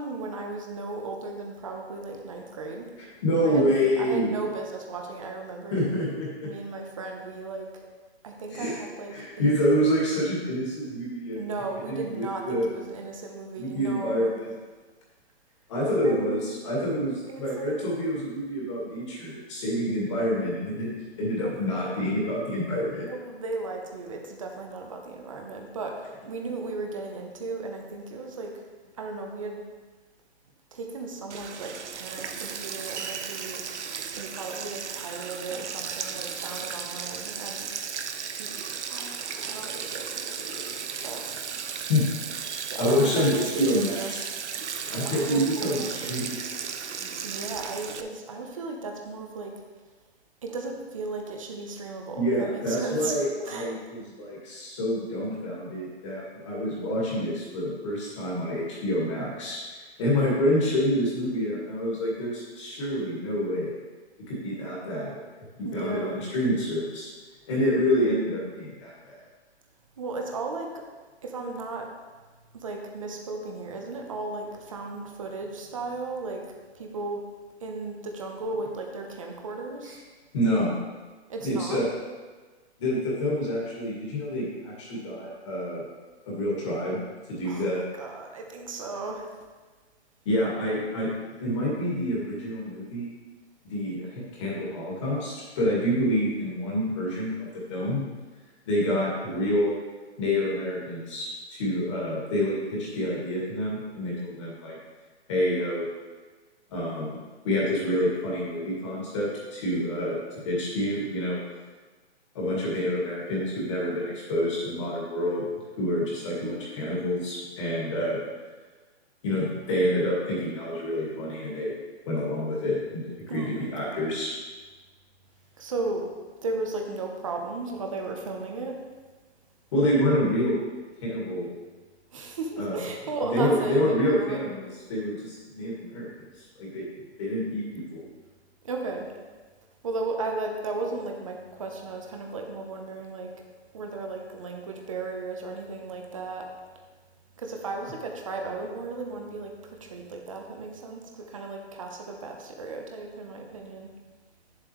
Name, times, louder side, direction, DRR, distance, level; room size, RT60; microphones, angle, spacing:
voice 1, 0.0-2.9 3.4-5.8 6.4-7.7 8.2-9.8 11.4-14.3 16.0-16.6 17.3-17.8 19.0-19.1 21.4-22.1 23.0-28.6 29.0-29.6 30.7-33.6 34.2-37.7 38.4-41.2 42.7-44.1 45.0-46.0 47.2-49.5 50.4-53.1 53.4-53.8 65.6-66.3 70.0-70.8 71.2-71.9 72.5-76.4 76.7-77.2 77.6-80.0 81.3-81.8 87.4-89.3 116.4-116.6 123.3-124.2 125.6-126.1 126.4-128.8 132.1-134.4 138.6-139.1 139.8-143.3 143.7-146.5 147.4-153.9, right 3 dB, 30° right, 2 dB, 0.8 m, -35 dB
voice 2, 3.2-4.3 5.7-6.5 8.5-8.8 9.1-11.4 11.9-12.7 13.6-14.5 15.7-20.9 21.2-23.1 41.9-42.0 42.8-44.3 44.9-47.1 52.2-59.6 60.0-63.7 64.3-65.1 65.6-67.1 67.5-69.2 79.8-79.9 80.3-80.7 81.4-82.0 82.8-85.8 86.3-87.0 87.3-87.9 90.3-91.1 91.4-93.1 93.6-98.0 98.7-99.8 100.2-104.8 105.3-105.8 106.7-107.2 107.4-111.4 112.3-115.4 115.8-118.2 119.2-121.7 122.1-124.3 129.7-130.6 131.0-131.5 132.6-132.8 133.2-136.1 136.4-136.8 137.2-138.1, equal, 25° left, -5 dB, 2.0 m, -27 dB
Sink (filling or washing), 31.3-48.0, right 7 dB, 80° right, 0.8 m, -35 dB
9.7 x 7.5 x 3.1 m, 1.4 s
hypercardioid pair, 175°, 34 cm